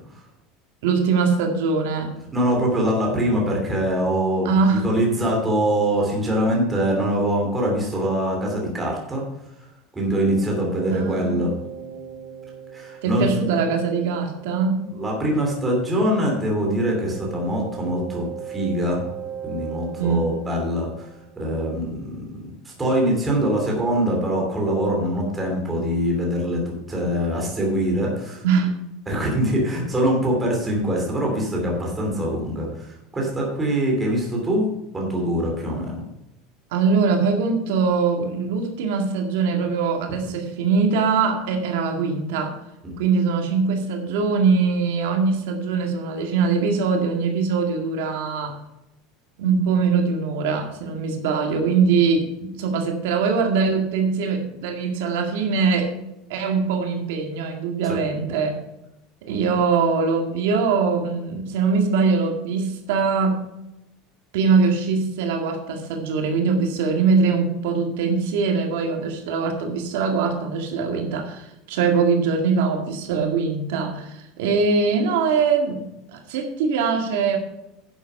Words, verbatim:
L'ultima stagione. No, no, proprio dalla prima perché ho Ah, visualizzato, sinceramente non avevo ancora visto la Casa di Carta, quindi ho iniziato a vedere ah. quello. Ti è Non- piaciuta la casa di carta? La prima stagione devo dire che è stata molto molto figa, quindi molto Mm. bella. Ehm, sto iniziando la seconda, però col lavoro non ho tempo di vederle tutte a seguire e quindi sono un po' perso in questo, però ho visto che è abbastanza lunga. Questa qui che hai visto tu, quanto dura più o meno? Allora, fai conto, l'ultima stagione proprio adesso è finita e era la quinta, quindi sono cinque stagioni, ogni stagione sono una decina di episodi, ogni episodio dura un po' meno di un'ora, se non mi sbaglio, quindi insomma se te la vuoi guardare tutte insieme dall'inizio alla fine è un po' un impegno, Sì. indubbiamente. Io, l'ho, io, mh, se non mi sbaglio, l'ho vista prima che uscisse la quarta stagione, quindi ho visto le prime tre un po' tutte insieme, poi quando è uscita la quarta ho visto la quarta, quando è uscita la quinta, cioè pochi giorni fa ho visto la quinta. E no, e se ti piace.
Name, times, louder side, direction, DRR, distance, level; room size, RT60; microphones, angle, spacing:
voice 1, 0.8-2.1 4.4-4.9 10.8-11.5 13.0-14.9 20.0-20.3 28.4-28.7 36.7-42.6 43.0-48.6 49.4-55.9 56.3-58.6 59.2-63.4 64.3-77.4, right 5 dB, 70° right, 3 dB, 2.0 m, -22 dB
voice 2, 2.3-9.2 10.0-11.5 12.7-13.3 14.9-19.1 19.4-21.1 21.4-22.5 22.8-28.4 29.1-34.7 34.9-36.0 40.1-40.2 42.8-42.9, equal, 10° right, -1 dB, 2.7 m, -23 dB
sound 1, 10.1-21.7, right 8 dB, 45° right, 1.8 m, -39 dB
11.0 x 7.3 x 5.5 m, 0.90 s
cardioid pair, 180°, 0 cm